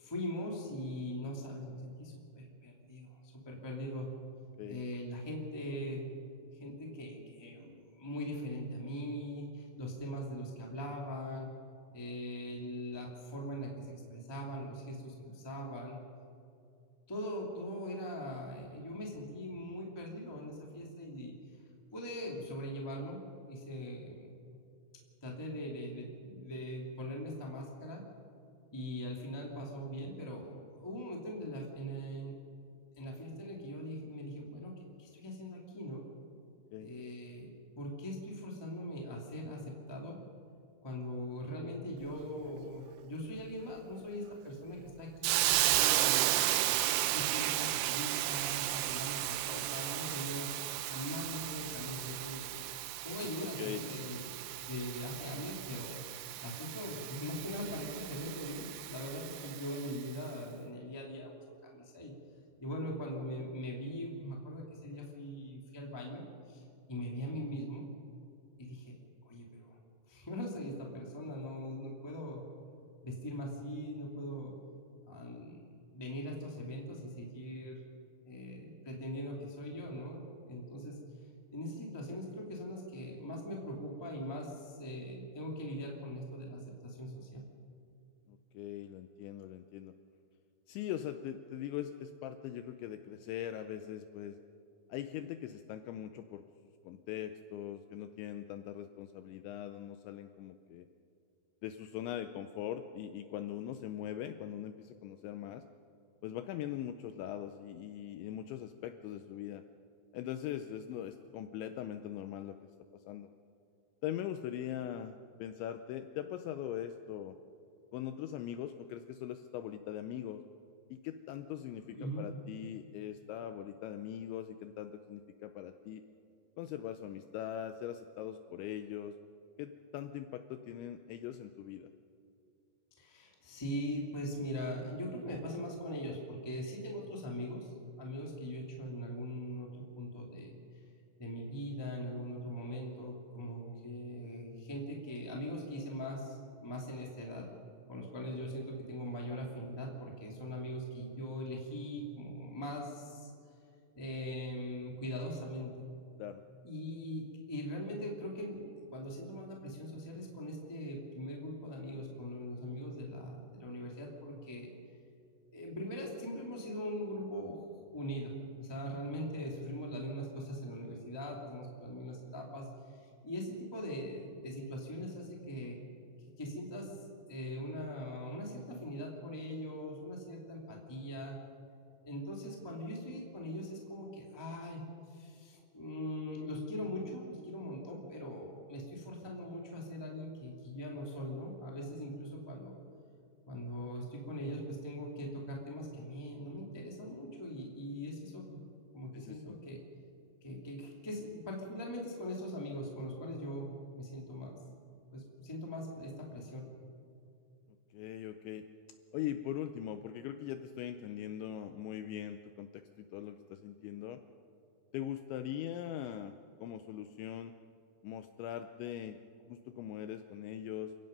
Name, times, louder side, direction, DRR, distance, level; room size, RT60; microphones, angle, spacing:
voice 1, 0.0-4.1 4.7-6.0 6.6-11.5 11.9-16.0 17.1-21.3 21.9-24.3 25.2-28.0 28.7-32.3 32.9-36.0 36.8-37.5 37.7-40.2 40.8-46.2 47.1-52.6 53.0-54.4 54.7-56.0 56.4-61.4 61.7-62.1 62.6-66.2 66.5-67.8 68.6-68.9 69.2-69.8 70.1-72.4 73.0-74.5 75.1-75.6 75.9-77.8 78.2-81.0 81.5-87.4 121.8-122.3 133.0-137.7 138.0-140.5 141.2-147.4 147.9-153.3 153.9-155.8 156.6-164.7 165.5-167.6 167.9-168.3 168.6-172.7 173.0-175.8 176.4-177.0 177.3-181.4 182.0-192.8 193.5-198.6 198.9-199.8 200.4-203.7 204.0-204.6 205.1-206.7, equal, 10° left, -1 dB, 1.3 m, -41 dB
Hiss, 45.2-60.0, right 14 dB, 80° right, 2.7 m, -34 dB
voice 2, 53.4-53.8 88.3-89.9 90.7-94.4 94.9-96.4 96.8-100.9 101.6-105.6 106.2-109.6 110.1-112.6 113.1-113.3 114.0-117.4 117.9-120.4 120.9-126.0 126.6-129.2 129.6-131.9 156.2-156.4 199.1-199.6 207.9-208.6 209.1-214.2 214.9-216.3 216.6-217.6 218.0-219.2 219.5-220.9, left 11 dB, 80° left, 8 dB, 2.7 m, -41 dB
29.5 x 16.5 x 5.4 m, 2.5 s
omnidirectional pair, 5.8 m